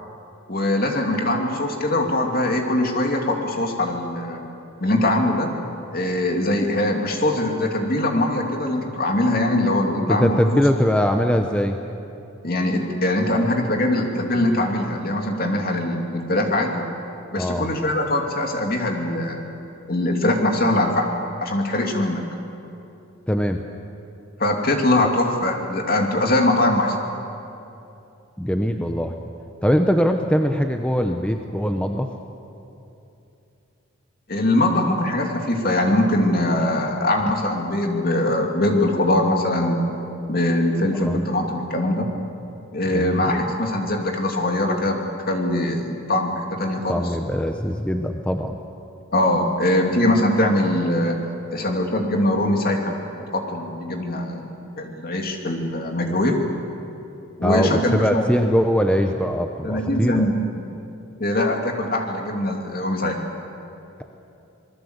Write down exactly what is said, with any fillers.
ولازم يبقى عامل صوص كده، وتقعد بقى ايه كل شويه تحط صوص على من اللي انت عامله ده. إيه زي مش صوص، زي تتبيله بميه كده اللي انت بتبقى عاملها، يعني اللي هو انت انت عامل التتبيله الصوص. بتبقى عاملها ازاي؟ يعني يعني انت اهم حاجه تبقى جايب التتبيله اللي انت عاملها، اللي هي مثلا تعملها للفراخ عادي، بس كل اه. شويه بقى تقعد تسقسق بيها الفراخ نفسها اللي على الفحم عشان ما تحرقش منك. تمام. فبتطلع تحفه، بتبقى زي المطاعم مثلا. جميل والله. طب انت جربت تعمل حاجه جوه البيت جوه المطبخ؟ المطبخ ممكن حاجات خفيفة، يعني ممكن آه، أعمل مثلا بيض ب- بيض بالخضار مثلا، بالفلفل اه. بالطماطم الكلام ده. آه، مع جميل. حتة مثلا زبدة كده صغيرة كده، بتخلي طعمه في حتة تانية طعم خالص. يبقى لذيذ جدا طبعا. اه آه، بتيجي مثلا تعمل آه، سندوتشات جبنة رومي سايحة، بتحط الجبنة في العيش في الميكروويف، اه، وشغل وبتسيبها تسيح الفرن جوه العيش بقى بتبقى لما خطيره. تنزل تلاقي تاكل أحلى جبنة رومي سايحة.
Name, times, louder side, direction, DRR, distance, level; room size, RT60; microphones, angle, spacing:
voice 1, 0.5-4.4 4.8-5.5 5.9-10.4 12.4-16.8 17.3-19.5 19.9-21.1 21.4-22.2 24.4-26.9 34.3-39.9 40.3-42.1 42.7-47.0 49.1-51.2 51.5-54.5 54.8-56.4 57.4-58.2 59.6-60.3 61.2-63.2, left 1 dB, 45° left, 2 dB, 2.8 m, -22 dB
voice 2, 10.1-11.8 17.4-17.7 23.3-23.6 28.4-29.1 29.6-32.1 41.0-41.2 42.9-43.4 46.9-48.6 57.4-60.3, equal, 5° left, 4 dB, 0.8 m, -21 dB
26.5 x 20.0 x 8.1 m, 2.8 s
head